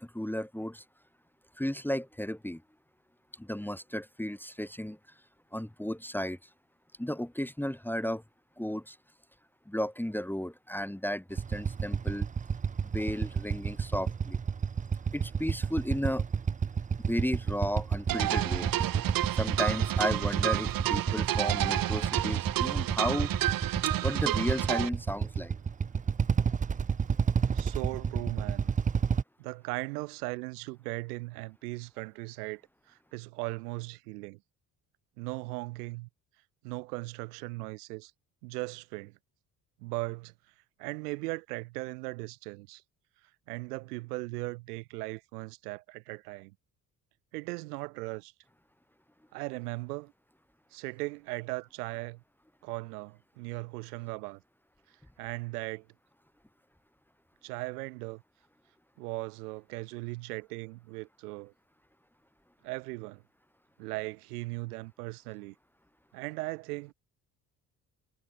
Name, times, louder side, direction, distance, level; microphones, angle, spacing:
voice 1, 0.0-0.8 1.6-2.6 3.4-5.0 5.5-6.4 7.0-8.2 8.6-9.0 9.7-12.3 12.8-14.4 15.1-16.2 17.0-18.7 19.3-23.3 24.0-25.6, equal, 5° left, 2.5 m, -34 dB
Motorcycle / Idling, 11.3-29.2, right 6 dB, 15° right, 0.6 m, -31 dB
sound 1, 18.1-24.9, right 14 dB, 45° right, 1.1 m, -30 dB
voice 2, 27.5-28.7 29.4-32.6 32.9-34.4 35.2-36.1 36.6-38.1 38.4-39.1 39.8-40.3 40.8-42.8 43.5-46.5 47.3-48.3 49.3-50.1 50.7-52.2 52.6-54.4 55.2-55.9 57.4-58.2 59.0-61.5 62.6-63.2 63.8-65.5 66.1-66.9, right 24 dB, 70° right, 6.1 m, -38 dB
figure-of-eight pair, 50°, 47 cm